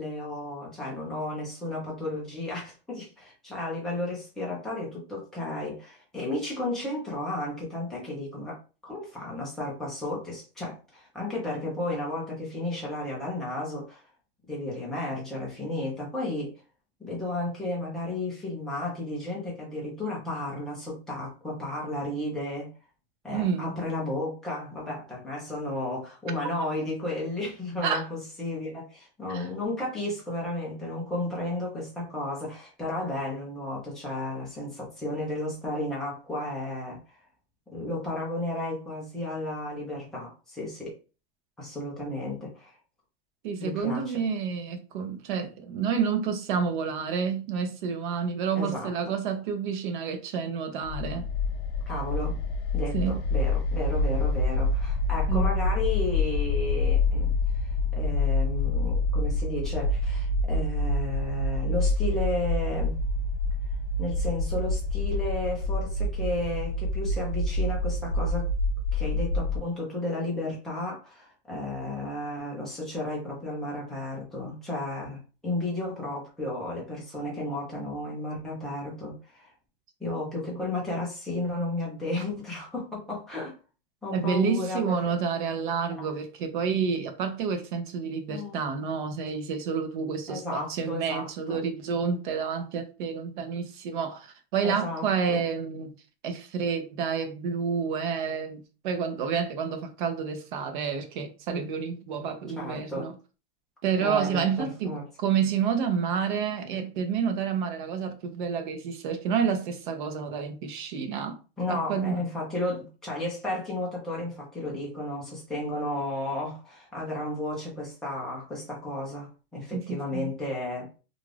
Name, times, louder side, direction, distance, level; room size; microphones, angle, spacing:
voice 1, 0.0-14.0 14.5-16.5 17.0-22.7 23.2-37.0 37.7-41.0 41.6-42.8 43.6-44.1 48.5-48.9 51.9-52.4 52.7-63.0 64.0-68.5 68.9-79.5 80.0-83.6 84.0-85.1 88.3-88.6 90.3-91.6 94.6-95.4 102.6-103.1 104.0-105.0 111.6-120.9, left 1 dB, ahead, 0.3 m, -33 dB
voice 2, 23.3-23.7 27.8-28.1 29.3-29.5 43.4-51.3 52.9-53.2 55.3-55.5 84.1-95.9 96.2-103.1 103.8-111.4 111.7-112.2 119.7-120.3, right 6 dB, 50° right, 0.6 m, -29 dB
sound 1, 50.8-69.6, left 2 dB, 55° left, 0.7 m, -27 dB
2.4 x 2.3 x 3.2 m
supercardioid pair, 160°, 32 cm